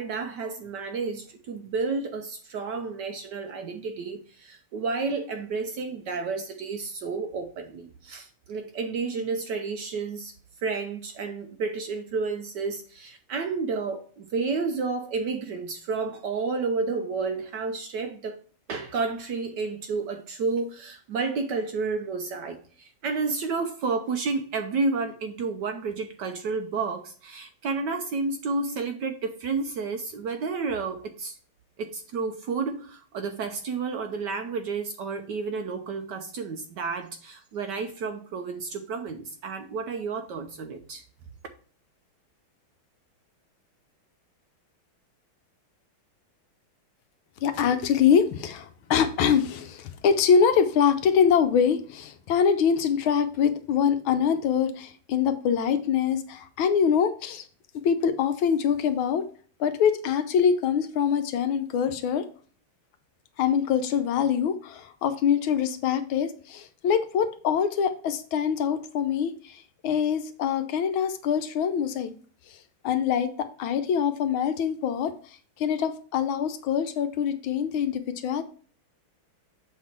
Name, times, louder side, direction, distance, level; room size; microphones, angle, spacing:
voice 1, 0.0-10.3 10.6-18.4 18.7-31.4 31.8-41.0, right 4 dB, 70° right, 1.1 m, -31 dB
voice 2, 47.4-57.5 57.8-59.2 59.6-62.3 63.4-72.1 72.5-72.6 72.8-75.1 75.6-78.4, left 7 dB, 75° left, 1.5 m, -24 dB
7.2 x 3.8 x 5.8 m
omnidirectional pair, 2.4 m